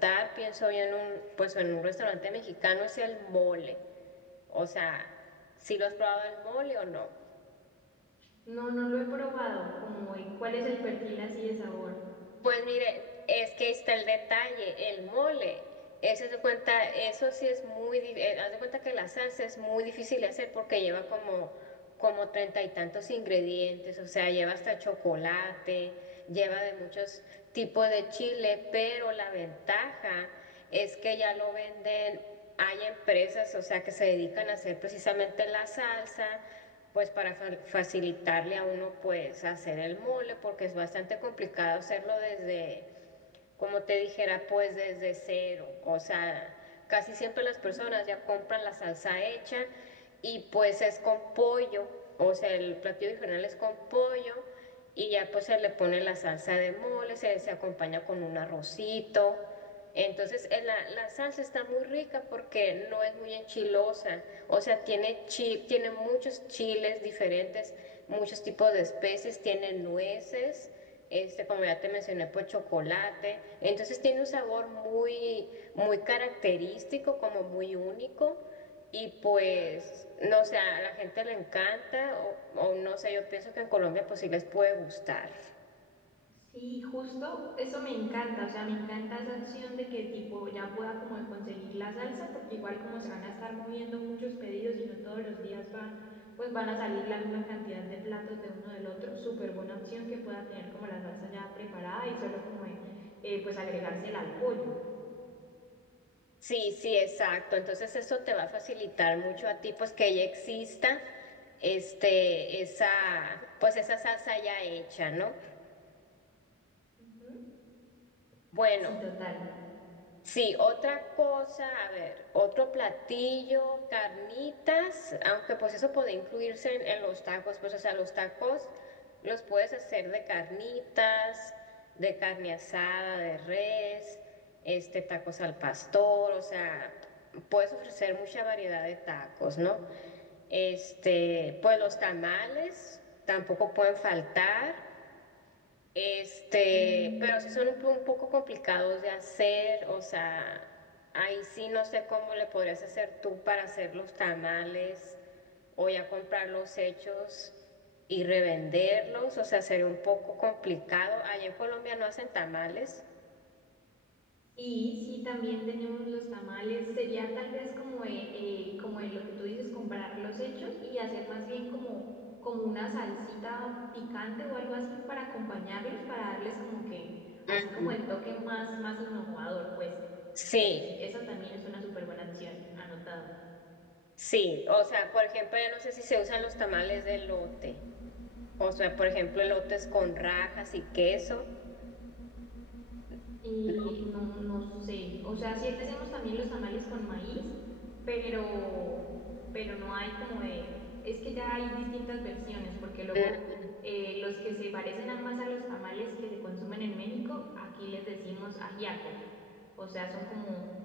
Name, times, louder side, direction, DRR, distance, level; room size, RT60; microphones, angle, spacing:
voice 1, 0.0-3.8 4.5-5.1 5.7-7.1 12.4-15.6 16.0-21.5 22.0-25.9 26.3-30.3 30.7-32.2 32.6-36.6 36.9-42.8 43.6-46.5 46.9-51.9 52.2-54.4 55.0-59.4 59.9-70.6 71.1-78.4 78.9-79.8 80.2-85.5 106.4-111.3 111.6-115.3 118.5-119.0 120.3-128.6 129.2-131.4 132.0-134.0 134.6-136.9 137.3-140.1 140.5-143.0 143.3-144.8 146.0-150.7 151.1-155.0 155.8-157.5 158.1-162.9 177.5-178.0 180.4-180.8 184.2-187.8 188.6-191.5 193.7-193.9 203.1-203.3, left 4 dB, 40° left, 13 dB, 0.7 m, -31 dB
voice 2, 8.4-11.9 47.5-47.8 79.5-79.6 86.5-104.7 117.0-117.4 118.9-119.4 146.7-147.2 164.6-172.0 172.4-177.1 177.5-179.9 180.6-183.3 193.4-197.4 198.1-199.0 199.5-200.7 201.0-203.3 203.8-209.2 209.8-210.7, equal, 10° left, 0 dB, 5.2 m, -38 dB
sound 1, 186.1-203.4 203.8-203.9, equal, 55° left, 1.4 m, -47 dB
30.0 x 22.0 x 7.2 m, 2.6 s
head